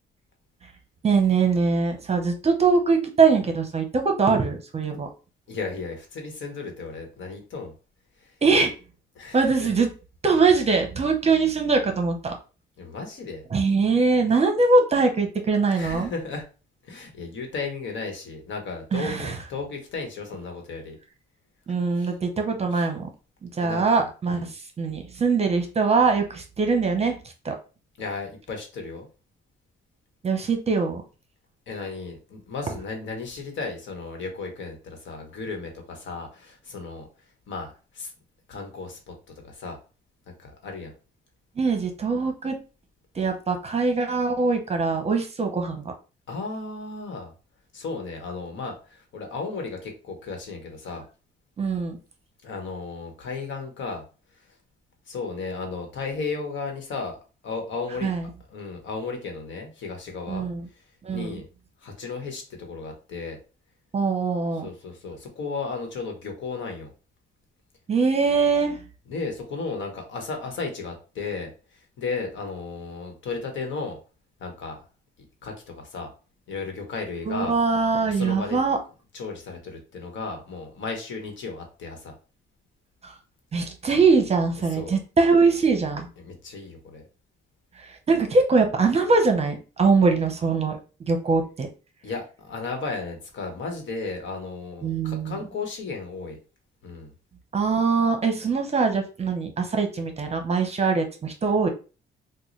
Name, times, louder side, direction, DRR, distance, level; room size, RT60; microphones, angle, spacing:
voice 1, 1.0-5.1 8.4-8.7 9.3-9.9 10.2-12.4 13.5-16.1 18.9-19.3 21.7-23.1 23.4-24.5 24.8-27.2 27.4-27.5 30.2-31.0 41.6-42.6 43.2-45.9 51.6-52.0 58.0-58.3 60.3-60.6 61.0-61.3 63.9-64.7 67.9-68.8 77.3-78.8 83.0-83.1 83.5-86.1 87.8-90.8 91.1-91.7 94.8-95.4 97.5-101.7, right 4 dB, 30° right, 4 dB, 0.8 m, -22 dB
voice 2, 5.5-7.7 8.2-8.3 9.1-9.7 12.8-13.4 15.7-16.4 16.8-21.0 21.9-22.1 22.7-22.9 23.6-24.5 28.0-29.1 31.7-37.1 37.5-38.1 38.5-39.1 39.4-39.8 40.4-40.9 46.3-47.3 47.7-51.0 52.4-54.0 55.1-57.2 57.4-58.1 58.5-60.5 61.1-61.5 61.8-63.4 64.5-66.9 69.1-74.0 74.4-74.8 75.4-76.1 76.5-77.5 78.0-78.6 79.1-82.1 84.7-84.9 86.2-87.0 92.0-96.4 96.8-97.1, left 4 dB, 70° left, 3 dB, 1.2 m, -34 dB
3.8 x 2.2 x 3.1 m, 0.34 s
cardioid pair, 90°, 20 cm